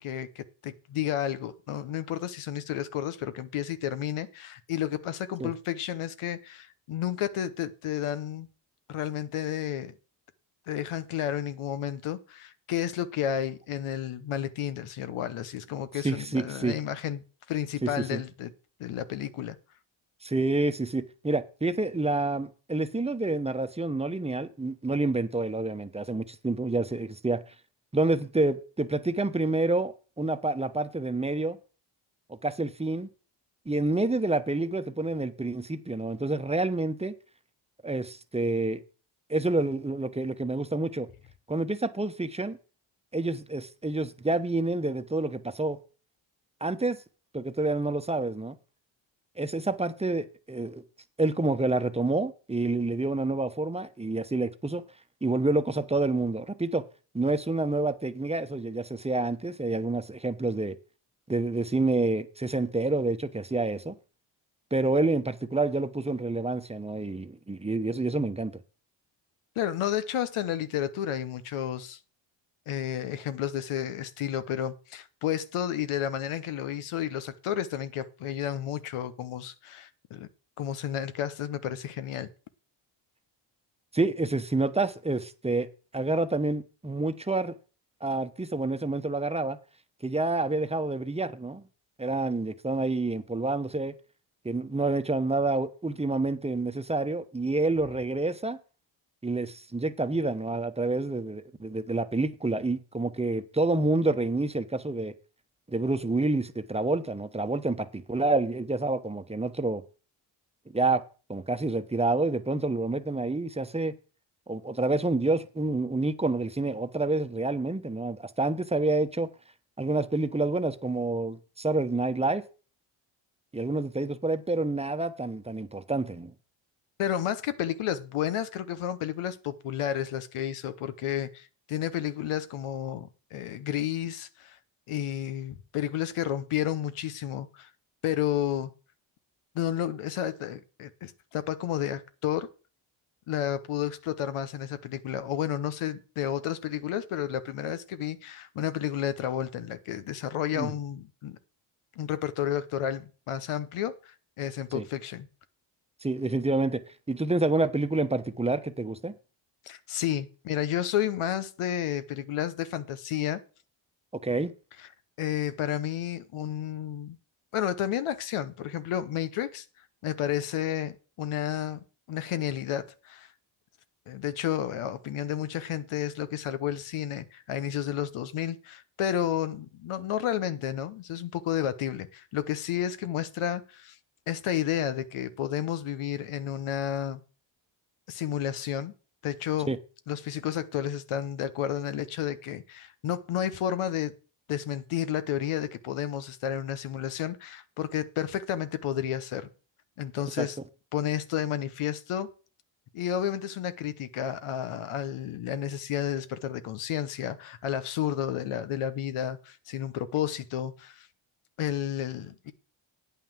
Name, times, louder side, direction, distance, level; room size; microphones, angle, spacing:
voice 1, 0.0-8.5 8.9-9.9 10.7-17.2 17.5-18.5 18.8-19.6 69.6-72.0 72.7-80.3 80.6-82.3 127.0-134.6 134.9-137.7 138.0-138.7 139.5-142.5 143.3-151.4 152.0-155.3 159.7-163.4 165.2-167.2 167.5-169.6 170.0-173.3 174.1-184.0 184.3-187.2 188.1-188.9 189.2-189.7 190.1-194.1 194.5-199.5 200.0-200.6 200.9-202.3 202.9-211.1 211.6-212.5, left 10 dB, 90° left, 1.0 m, -31 dB
voice 2, 15.9-16.8 17.8-18.2 20.2-27.4 27.9-31.6 32.3-33.1 33.7-37.1 37.8-38.8 39.3-41.1 41.5-42.6 43.1-45.8 46.6-47.0 47.3-48.5 49.4-50.8 51.2-54.8 55.2-56.8 57.1-60.8 61.3-64.0 64.7-68.5 83.9-85.7 85.9-87.5 88.0-89.6 90.0-91.6 92.0-93.9 94.4-98.6 99.2-105.1 105.7-109.8 110.7-111.0 111.3-113.9 114.5-119.3 119.8-122.4 123.5-126.3 150.5-150.7 154.7-154.8 156.0-156.8 157.1-159.1 164.2-164.5 189.7-189.8 200.4-200.5, right 2 dB, 10° right, 1.0 m, -28 dB
9.2 x 5.6 x 7.5 m
cardioid pair, 75°, 49 cm